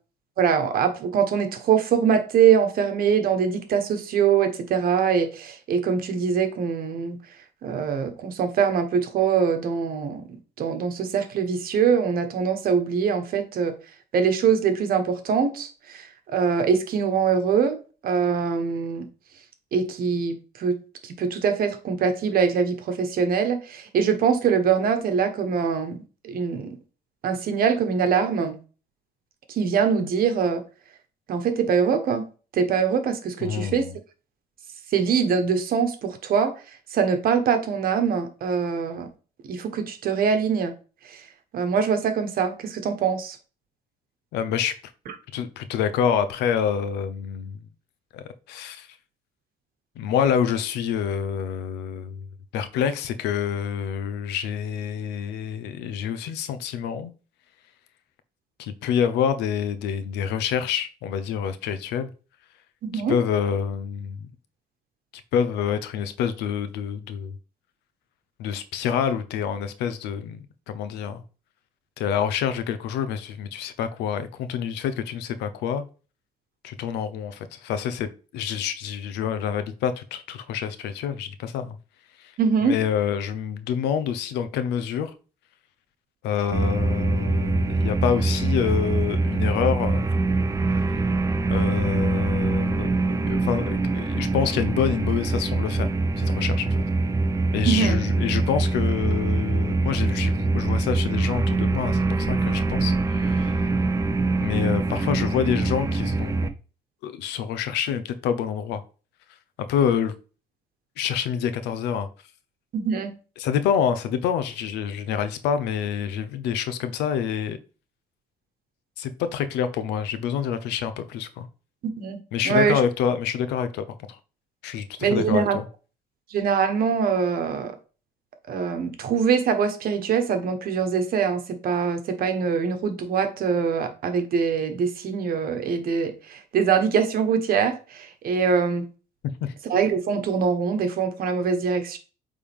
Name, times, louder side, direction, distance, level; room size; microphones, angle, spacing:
voice 1, 0.4-7.2 7.6-10.2 10.6-13.7 14.1-17.8 18.0-19.1 19.7-20.8 21.0-26.8 27.2-28.6 29.5-30.6 31.3-32.3 32.5-33.8 34.9-36.5 36.9-39.1 39.5-40.7 41.0-41.2 41.5-43.4 62.8-63.2 82.4-82.8 97.6-98.0 112.7-113.1 122.0-122.8 125.0-125.6 126.3-127.7 128.5-138.9 139.7-142.0, right 6 dB, 60° right, 1.3 m, -23 dB
voice 2, 33.4-33.9 44.3-44.7 45.3-47.6 48.1-48.9 50.0-52.3 52.5-57.1 58.6-62.1 62.9-64.3 65.3-67.4 68.4-71.2 72.0-75.8 76.6-81.8 82.2-82.3 82.6-85.1 86.2-90.1 91.5-95.9 96.2-96.8 97.5-103.7 104.4-106.3 107.0-108.8 109.6-110.1 111.0-112.1 113.4-117.6 119.0-121.5 122.3-124.2 124.6-125.7 139.4-139.5, left 8 dB, 90° left, 0.8 m, -27 dB
sound 1, 86.5-106.5, right 3 dB, 20° right, 0.6 m, -24 dB
8.6 x 3.6 x 3.6 m
cardioid pair, 110°, 17 cm